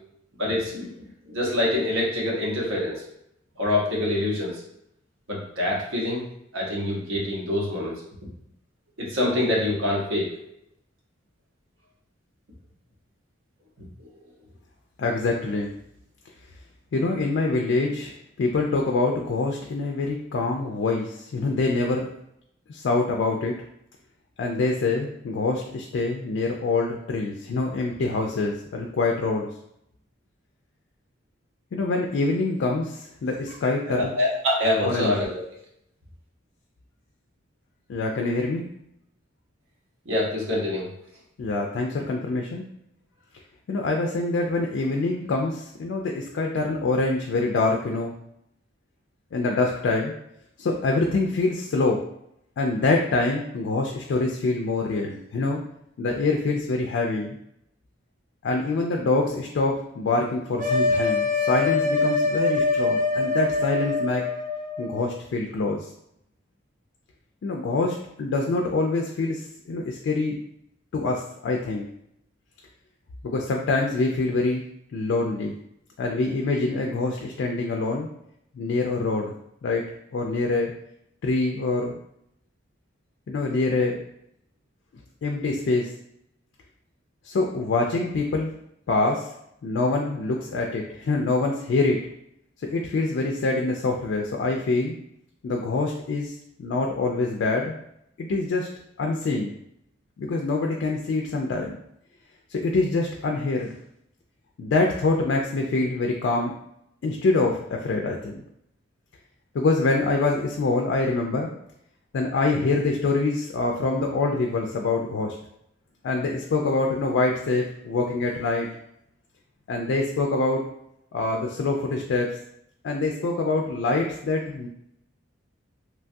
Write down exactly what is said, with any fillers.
but it's just like an electrical interference or optical illusions. But that feeling, I think you get in those moments. It's something that you can't fake. Exactly. You know, in my village, people talk about ghost in a very calm voice. You know, they never shout about it. And they say ghosts stay near old trees, you know, empty houses and quiet roads. You know, when evening comes, the sky turns I have also orange. heard. Yeah, can you hear me? Yeah, please continue. Yeah, thanks for confirmation. You know, I was saying that when evening comes, you know, the sky turn orange, very dark, you know, in the dusk time. So everything feels slow, and that time ghost stories feel more real. You know, the air feels very heavy, and even the dogs stop barking for some time. Silence becomes very strong, and that silence makes ghost feel close. You know, ghost does not always feel you know scary to us. I think because sometimes we feel very lonely, and we imagine a ghost standing alone near a road, right, or near a tree, or you know near a empty space. So watching people pass, no one looks at it, no one's hear it. So it feels very sad in a soft way. So I feel the ghost is not always bad. It is just unseen because nobody can see it sometime. So it is just unheard. That thought makes me feel very calm instead of afraid, I think. Because when I was small, I remember, then I hear the stories uh, from the old peoples about ghosts, and they spoke about you know white shape walking at night, and they spoke about uh, the slow footsteps, and they spoke about lights that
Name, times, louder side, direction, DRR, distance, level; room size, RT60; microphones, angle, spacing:
voice 1, 0.4-3.0 3.6-4.6 5.3-6.3 6.5-8.0 9.0-10.3 13.8-13.9 33.9-35.4 40.0-40.9, left 1 dB, 90° right, -3 dB, 0.9 m, -25 dB
voice 2, 15.0-15.7 16.9-22.1 22.7-23.5 24.4-29.5 31.7-34.2 34.8-35.1 37.9-38.6 41.4-42.6 43.7-48.2 49.3-50.1 50.6-52.0 52.6-55.6 56.0-57.4 58.4-64.2 64.8-65.9 67.4-70.4 70.9-71.9 73.2-74.6 74.9-75.5 76.0-78.1 78.6-79.3 79.6-79.9 80.1-80.7 81.2-81.9 83.3-84.0 85.2-85.9 87.2-88.5 88.9-89.3 89.6-92.0 92.7-95.0 95.4-96.3 96.6-97.8 98.2-98.7 99.0-99.5 100.2-101.8 102.5-103.7 104.6-106.5 107.0-108.4 109.5-111.5 112.1-115.4 116.0-118.7 119.7-120.6 121.1-122.4 122.8-124.7, left 3 dB, 60° left, 1 dB, 0.3 m, -25 dB
sound 1, 60.6-65.0, left 3 dB, 35° right, 0.5 m, -24 dB
3.1 x 2.3 x 2.6 m, 0.76 s
head